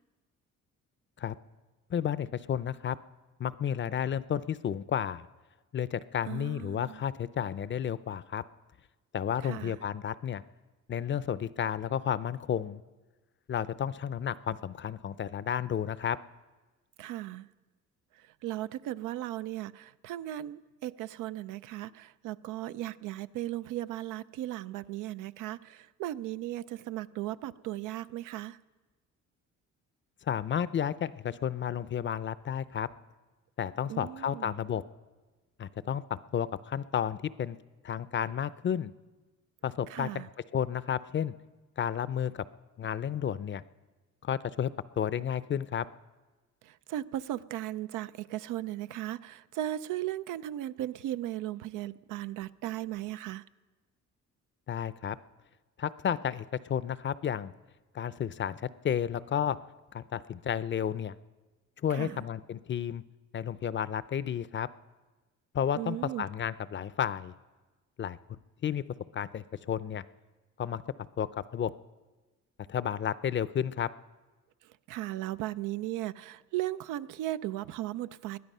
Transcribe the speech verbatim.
ครับพยาบาลเอกชนนะครับมักมีรายได้เริ่มต้นที่สูงกว่าเลยจัดการอ๋อหนี้หรือว่าค่าใช้จ่ายเนี่ยได้เร็วกว่าครับแต่ว่าโรงค่ะพยาบาลรัฐเนี่ยเน้นเรื่องสวัสดิการแล้วก็ความมั่นคงเราจะต้องชั่งน้ำหนักความสำคัญของแต่ละด้านดูนะครับ ค่ะแล้วถ้าเกิดว่าเราเนี่ยทำงานเอกชนอะนะคะแล้วก็อยากย้ายไปโรงพยาบาลรัฐทีหลังแบบนี้อะนะคะแบบนี้เนี่ยจะสมัครหรือว่าปรับตัวยากไหมคะสามารถย้ายจากเอกชนมาโรงพยาบาลรัฐได้ครับแต่ต้องอืสอบเข้ามตามระบบอาจจะต้องปรับตัวกับขั้นตอนที่เป็นทางการมากขึ้นประสบการค่ะณ์จากเอกชนนะครับเช่นการรับมือกับงานเร่งด่วนเนี่ยก็จะช่วยให้ปรับตัวได้ง่ายขึ้นครับ จากประสบการณ์จากเอกชนอะนะคะจะช่วยเรื่องการทำงานเป็นทีมในโรงพยาบาลรัฐได้ไหมอะคะได้ครับทักษะจากเอกชนนะครับอย่างการสื่อสารชัดเจนแล้วก็การตัดสินใจเร็วเนี่ยช่วยให้ค่ะทำงานเป็นทีมในโรงพยาบาลรัฐได้ดีครับเพราะว่าอืต้องประม สานงานกับหลายฝ่ายหลายคนที่มีประสบการณ์จากเอกชนเนี่ยก็มักจะปรับตัวกับระบบรัฐบาลรัฐได้เร็วขึ้นครับ ค่ะแล้วแบบนี้เนี่ยเรื่องความเครียดหรือว่าภาวะหมดไฟ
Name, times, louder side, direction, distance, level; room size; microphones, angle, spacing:
voice 1, 1.9-3.0 3.4-5.3 5.7-8.4 9.1-10.4 10.9-12.8 13.5-16.2 30.3-32.9 33.6-34.8 35.6-37.6 37.8-38.9 39.6-40.2 40.5-41.3 41.8-42.4 42.8-43.6 44.2-44.7 45.0-45.8 54.7-55.2 55.8-57.5 57.9-59.6 59.9-61.1 61.8-63.0 63.3-64.7 65.5-67.3 68.0-68.2 68.6-68.8 69.1-70.0 70.6-70.8 71.2-71.7 72.7-73.9, left 9 dB, 40° left, 0.5 m, -32 dB
voice 2, 6.3-7.0 9.4-9.7 17.0-17.5 18.1-28.6 33.9-34.6 39.9-40.3 46.6-53.4 61.9-62.2 65.7-66.3 74.6-78.4, right 14 dB, 90° right, 0.5 m, -37 dB
21.0 x 12.0 x 5.5 m
cardioid pair, 90°, 30 cm